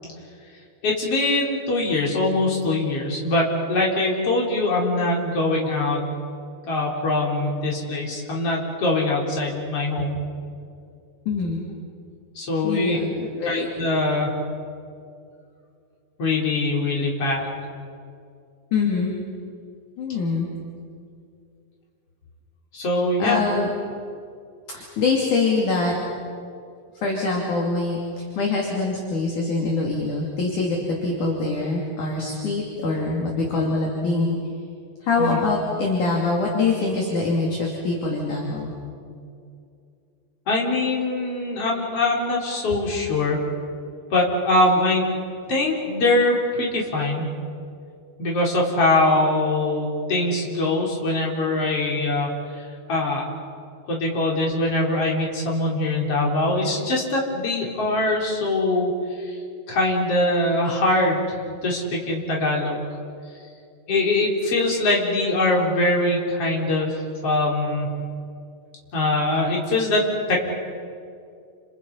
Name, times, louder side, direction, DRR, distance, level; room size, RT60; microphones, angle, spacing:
voice 1, 0.8-6.0 6.7-10.2 12.4-13.0 13.5-14.3 16.2-17.5 22.7-23.4 35.2-35.4 40.5-43.4 44.1-45.0 45.5-47.3 48.2-53.3 53.9-58.9 59.2-59.4 59.7-61.2 61.6-62.8 63.9-67.9 68.9-70.4, left 2 dB, 35° left, -2 dB, 5.1 m, -22 dB
voice 2, 11.3-11.6 12.6-13.7 18.7-19.1 20.0-20.5 23.2-23.7 24.7-25.9 27.0-34.4 35.0-38.7, left 3 dB, 50° left, -2 dB, 4.0 m, -24 dB
30.0 x 29.5 x 5.7 m, 2.4 s
omnidirectional pair, 4.7 m